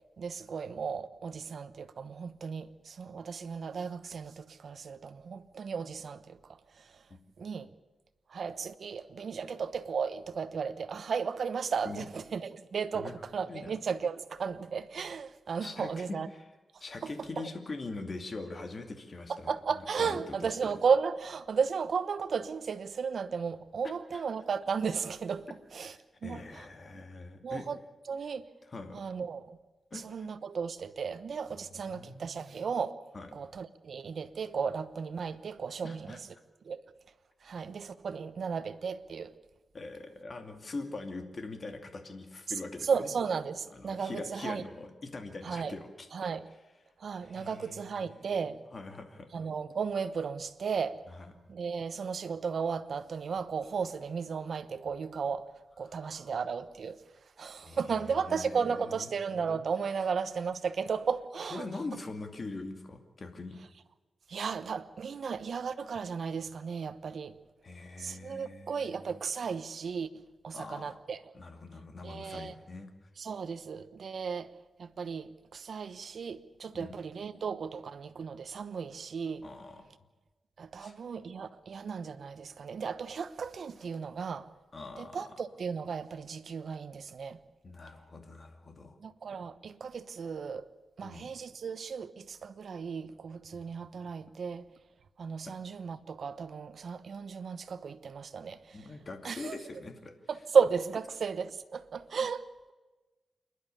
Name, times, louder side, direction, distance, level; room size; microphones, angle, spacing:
voice 1, 0.2-7.1 7.4-7.7 8.3-16.3 16.7-17.5 19.3-26.0 26.2-26.7 27.4-27.8 28.1-28.4 28.9-29.6 29.9-33.0 33.3-36.3 36.6-36.8 37.4-39.4 42.8-44.6 45.4-45.8 46.1-46.5 47.0-48.6 49.3-51.0 51.5-61.7 64.3-67.4 68.0-71.2 72.0-72.5 73.2-74.5 74.8-79.5 80.6-84.5 85.0-87.4 89.0-90.7 91.0-94.7 95.2-98.9 99.2-99.6 100.3-102.7, right 6 dB, 65° right, 1.0 m, -34 dB
voice 2, 15.6-16.4 16.8-19.5 20.0-20.2 20.7-20.8 24.1-24.2 25.8-27.6 28.7-29.0 29.9-30.3 31.8-32.6 33.1-33.3 35.8-36.2 39.7-43.1 43.8-46.1 47.2-48.4 48.7-49.3 51.2-51.3 55.9-56.3 57.6-59.1 61.5-63.6 67.6-68.9 70.5-71.0 71.3-72.9 76.7-76.9 79.4-79.9 80.8-80.9 84.7-85.2 87.6-88.9 91.0-91.3 93.5-93.6 98.7-100.1, left 3 dB, 40° left, 2.5 m, -43 dB
28.0 x 11.5 x 8.7 m
wide cardioid pair, 100°, 0 cm